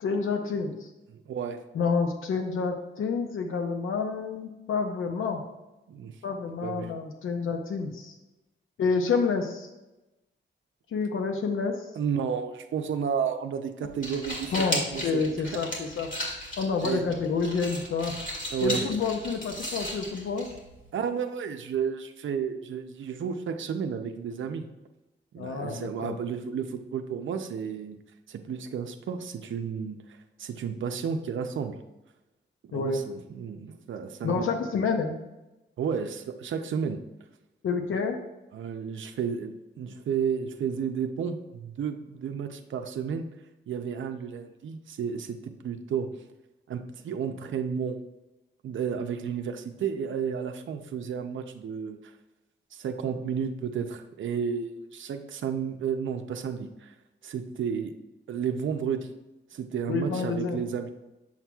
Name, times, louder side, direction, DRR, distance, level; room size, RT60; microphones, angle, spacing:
voice 1, 0.0-0.9 1.7-5.4 6.2-8.1 8.8-9.7 10.9-11.8 14.5-16.1 16.6-18.1 18.6-20.5 25.4-26.2 32.7-33.0 34.2-35.1 37.6-38.2 59.9-60.6, left 5 dB, 85° left, 4 dB, 0.6 m, -28 dB
voice 2, 1.1-1.6 5.9-6.1 6.6-6.9 12.0-15.6 16.8-17.0 18.5-18.8 20.9-24.7 25.3-28.0 28.3-31.8 32.7-34.5 35.8-37.0 38.5-43.3 43.7-46.1 46.7-48.0 48.6-52.1 52.7-56.9 57.2-57.9 58.3-59.1 59.5-60.9, right 7 dB, 75° right, 6 dB, 0.5 m, -32 dB
sound 1, 13.8-20.9, left 1 dB, 40° left, 1.9 m, -36 dB
7.2 x 5.9 x 2.3 m, 1.0 s
wide cardioid pair, 145°, 20 cm